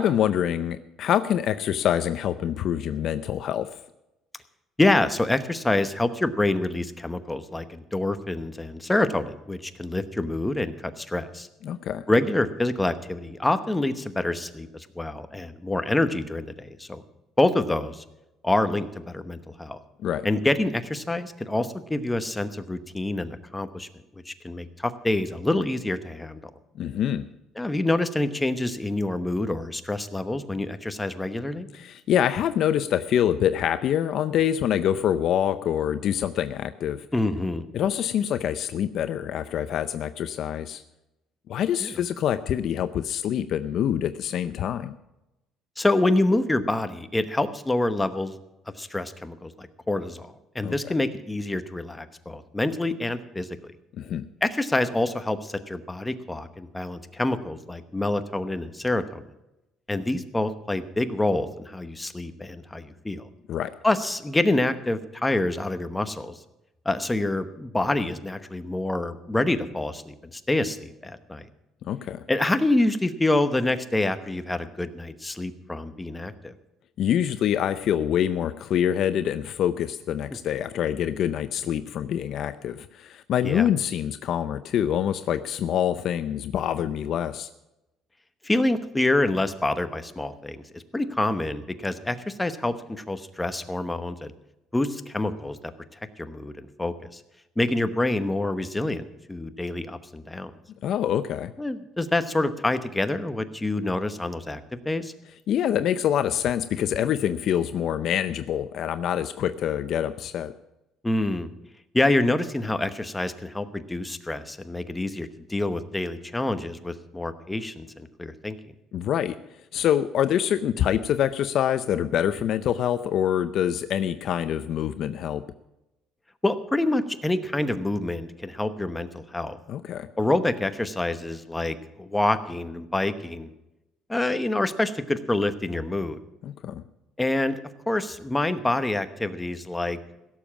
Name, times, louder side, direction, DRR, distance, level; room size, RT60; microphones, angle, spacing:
voice 1, 0.0-3.8 11.6-12.0 20.0-20.3 26.8-27.3 31.7-37.1 37.7-40.8 41.5-44.9 50.6-50.7 54.0-54.3 63.5-63.7 71.8-72.2 77.0-87.5 100.8-101.5 105.5-110.5 118.9-119.4 119.7-125.4 129.7-130.1 136.4-136.8, left 10 dB, 55° left, 11 dB, 0.5 m, -25 dB
voice 2, 4.8-11.5 12.1-17.0 17.4-18.0 18.4-19.8 20.2-23.9 24.3-26.4 27.6-31.7 37.1-37.7 41.8-42.0 45.8-48.3 48.8-53.6 54.4-59.2 59.9-63.3 63.8-66.4 66.8-71.5 72.3-76.5 83.4-83.7 88.4-94.3 94.7-95.6 96.2-97.2 97.6-100.5 101.6-105.1 111.0-111.5 111.9-118.7 126.4-129.6 130.2-133.5 134.1-136.2 137.2-137.6 137.9-140.0, left 2 dB, 10° left, 10 dB, 0.9 m, -26 dB
16.5 x 7.1 x 7.2 m, 0.94 s
cardioid pair, 130°, 0 cm